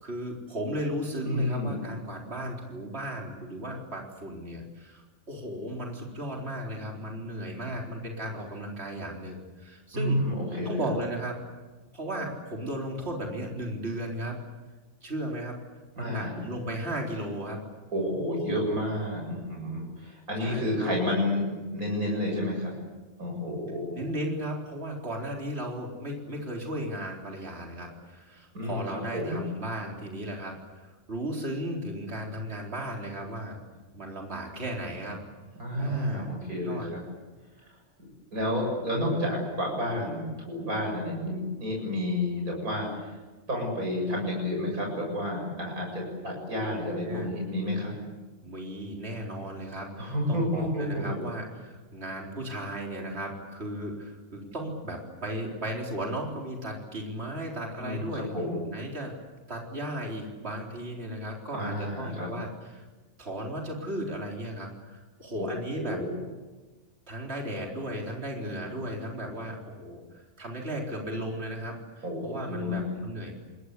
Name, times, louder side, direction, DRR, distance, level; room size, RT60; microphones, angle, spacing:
voice 1, 0.0-10.2 10.7-11.4 11.9-14.4 15.0-15.6 16.0-17.6 18.3-18.9 20.4-20.9 23.9-33.6 33.9-35.2 35.8-36.3 36.6-36.9 47.0-47.3 48.4-58.3 58.7-59.2 59.5-62.9 63.2-66.0 67.1-73.3, right 1 dB, 45° right, 0 dB, 4.3 m, -35 dB
voice 2, 1.2-1.8 9.9-10.8 16.0-16.4 17.9-22.7 23.2-24.0 28.5-28.8 29.1-29.4 35.6-37.0 38.3-43.1 43.5-47.9 50.0-51.2 57.8-58.6 61.5-62.3 65.7-66.1 72.0-73.0, left 1 dB, 80° right, 0 dB, 7.8 m, -30 dB
28.5 x 21.5 x 8.4 m, 1.2 s
omnidirectional pair, 1.5 m